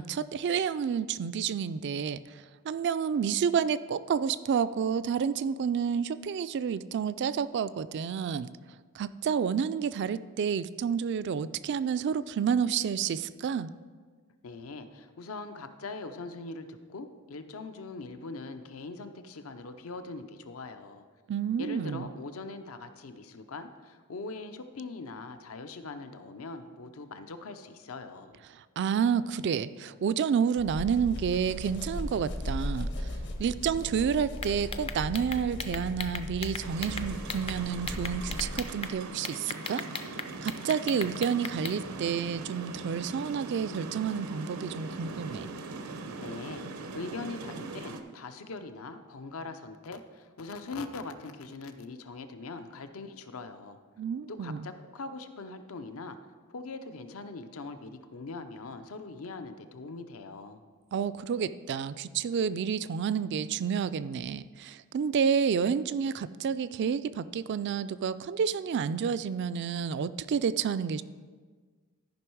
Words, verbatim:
첫 해외여행을 준비 중인데, 한 명은 미술관에 꼭 가고 싶어 하고, 다른 친구는 쇼핑 위주로 일정을 짜자고 하거든. 각자 원하는 게 다를 때 일정 조율을 어떻게 하면 서로 불만 없이 할 수 있을까? 네, 우선 각자의 우선순위를 듣고 일정 중 일부는 개인 선택 시간으로 비워두는 게 좋아요. 예를 들어, 음, 오전엔 다 같이 미술관, 오후엔 쇼핑이나 자유 시간을 넣으면 모두 만족할 수 있어요. 아, 그래. 오전, 오후로 나누는 게 괜찮은 것 같다. 일정 조율할 때 꼭 나눠야 할 대화나 미리 정해두면은 좋은 규칙 같은 게 혹시 있을까? 갑자기 의견이 갈릴 때 좀 덜 서운하게 결정하는 방법이 좀 궁금해. 네, 의견이 다를 땐 다수결이나 번갈아 선택, 우선순위표 같은 기준을 미리 정해두면 갈등이 줄어요. 또 각자 음. 꼭 하고 싶은 활동이나 포기해도 괜찮은 일정을 미리 공유하면 서로 이해하는 데 도움이 돼요. 어, 그러겠다. 규칙을 미리 정하는 게 중요하겠네. 근데 여행 중에 갑자기 계획이 바뀌거나 누가 컨디션이 안 좋아지면은 어떻게 대처하는 게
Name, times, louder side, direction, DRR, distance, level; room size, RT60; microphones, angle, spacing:
voice 1, 0.0-8.5 8.9-13.7 21.3-22.1 28.8-32.9 33.4-40.1 40.4-45.5 54.0-54.7 60.9-71.0, right 7 dB, 50° right, 15 dB, 0.3 m, -30 dB
voice 2, 14.4-21.1 21.6-28.4 46.2-46.6 46.9-53.8 54.3-56.2 56.5-60.6, left 3 dB, 70° left, 9 dB, 0.6 m, -41 dB
sound 1, 30.6-38.9, left 1 dB, 55° left, 1.0 m, -37 dB
sound 2, 34.4-37.6 37.9-38.9 39.2-41.8, left 5 dB, 25° left, 0.4 m, -37 dB
sound 3, 36.6-48.0, right 3 dB, 80° right, 0.7 m, -41 dB
13.5 x 5.4 x 4.6 m, 1.5 s
head